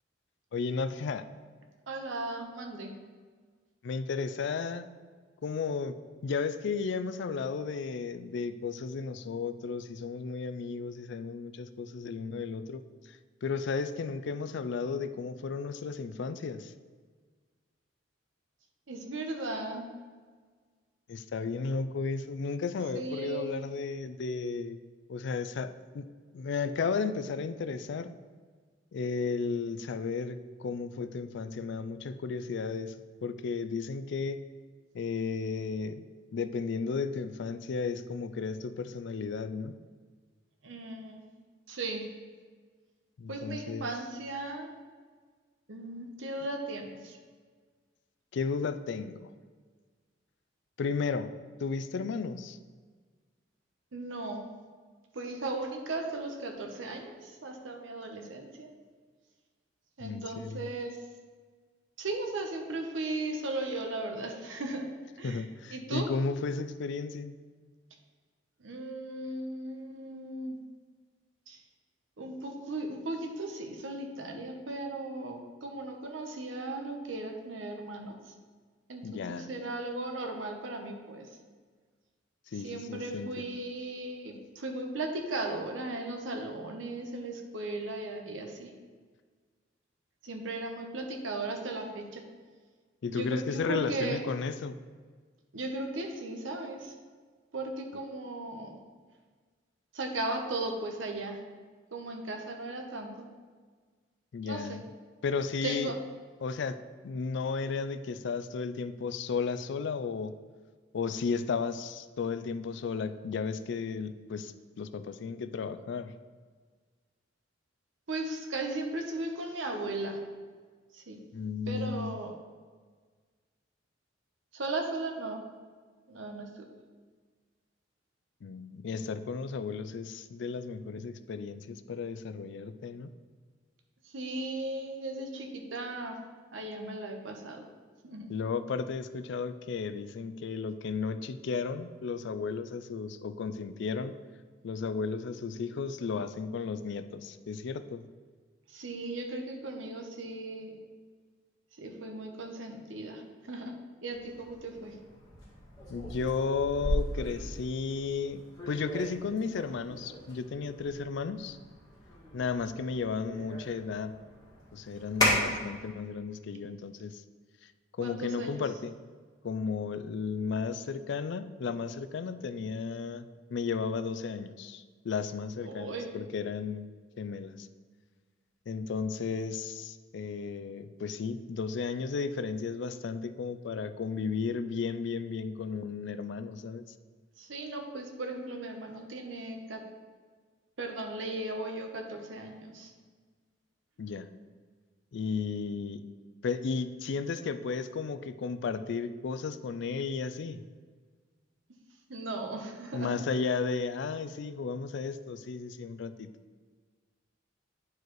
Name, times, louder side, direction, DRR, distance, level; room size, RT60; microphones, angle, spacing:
voice 1, 0.5-1.2 3.8-4.9 5.4-6.0 6.2-12.8 13.4-16.7 21.1-24.8 25.1-26.0 26.3-28.1 28.9-34.4 34.9-36.0 36.3-39.8 43.2-43.9 48.3-49.3 50.8-51.3 51.6-52.6 60.0-60.6 65.2-67.3 79.0-79.5 82.5-83.6 93.0-94.8 104.3-104.8 105.2-105.9 106.4-110.3 110.9-116.1 121.3-122.2 128.4-133.1 138.3-144.1 144.6-148.1 155.9-161.6 162.3-164.1 164.7-167.2 168.0-168.9 169.4-173.2 173.5-176.9 177.2-177.7 178.7-186.8 194.0-194.3 195.1-196.0 196.4-200.6 202.9-206.3, left 5 dB, 65° left, 11 dB, 0.4 m, -34 dB
voice 2, 1.9-2.9 18.9-19.9 22.9-23.5 40.6-41.2 41.7-42.0 43.3-44.7 45.7-47.2 53.9-54.4 55.1-58.7 60.0-61.0 62.0-64.9 65.2-65.4 65.7-66.1 68.6-70.6 71.5-71.6 72.2-78.2 78.9-81.3 82.6-88.7 90.2-92.2 93.1-94.2 95.5-96.9 97.5-98.8 99.9-101.4 101.9-103.3 104.4-104.8 105.6-106.0 118.1-120.2 121.1-121.2 121.7-122.4 124.5-125.4 126.1-126.7 134.0-136.2 136.5-137.6 138.0-138.3 148.7-150.7 151.8-153.7 154.0-154.9 165.3-165.8 168.0-168.6 175.6-176.1 187.4-189.8 190.8-192.9 202.1-203.2, right 2 dB, 80° right, 4 dB, 1.0 m, -37 dB
sound 1, 154.1-165.3, left 1 dB, 20° left, 1.9 m, -37 dB
9.5 x 4.7 x 3.1 m, 1.5 s
head